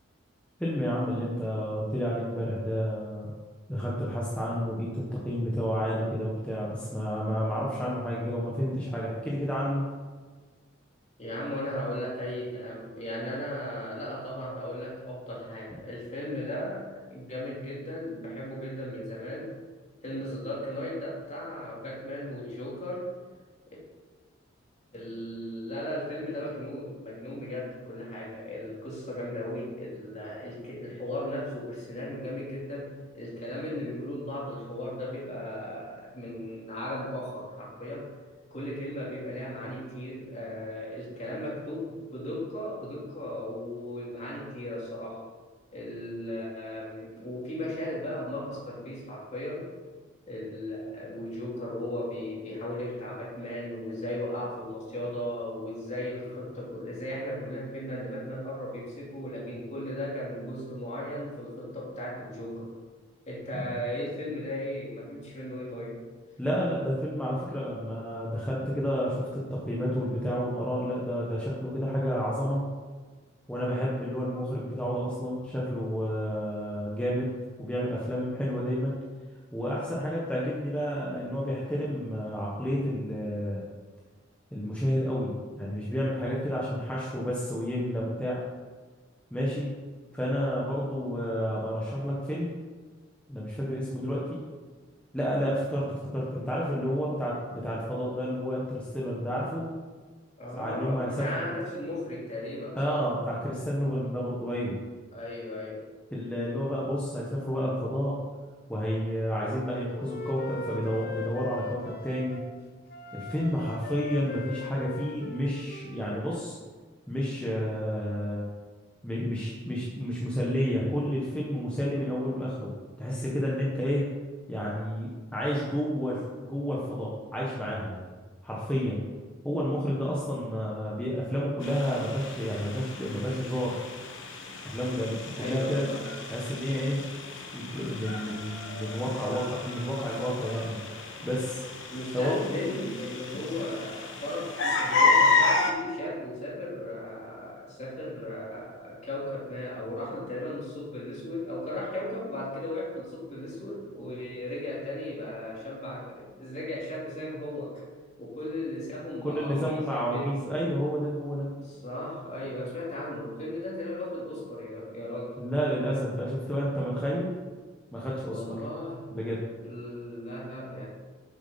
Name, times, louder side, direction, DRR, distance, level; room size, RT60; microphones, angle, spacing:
voice 1, 0.6-3.3 3.7-9.9 63.5-63.8 66.4-72.7 73.5-78.9 79.5-83.6 84.5-88.4 89.3-89.8 90.1-92.5 93.3-94.4 95.1-99.7 100.5-101.5 102.7-104.8 106.1-108.2 108.7-112.4 113.1-116.5 117.1-118.5 119.0-124.1 124.5-128.0 128.4-129.0 129.4-133.8 134.6-135.9 136.3-137.0 137.5-140.8 141.2-141.6 142.1-142.6 159.2-161.5 165.4-167.3 167.9-168.6 169.1-169.4, equal, 5° left, -6 dB, 1.4 m, -30 dB
voice 2, 11.2-19.5 20.0-23.1 24.9-38.1 38.5-45.2 45.7-49.7 50.3-62.7 63.3-66.0 100.4-103.1 105.1-105.9 135.4-136.1 141.9-157.8 158.2-160.6 161.6-165.4 168.2-169.1 169.6-170.9, left 1 dB, 35° left, -4 dB, 3.0 m, -36 dB
Wind instrument woodwind instrument, 108.9-112.6 112.9-116.5, left 3 dB, 50° left, 0.7 m, -40 dB
sound 1, 131.6-145.7, left 3 dB, 65° left, 1.3 m, -31 dB
8.3 x 7.2 x 5.9 m, 1.4 s
head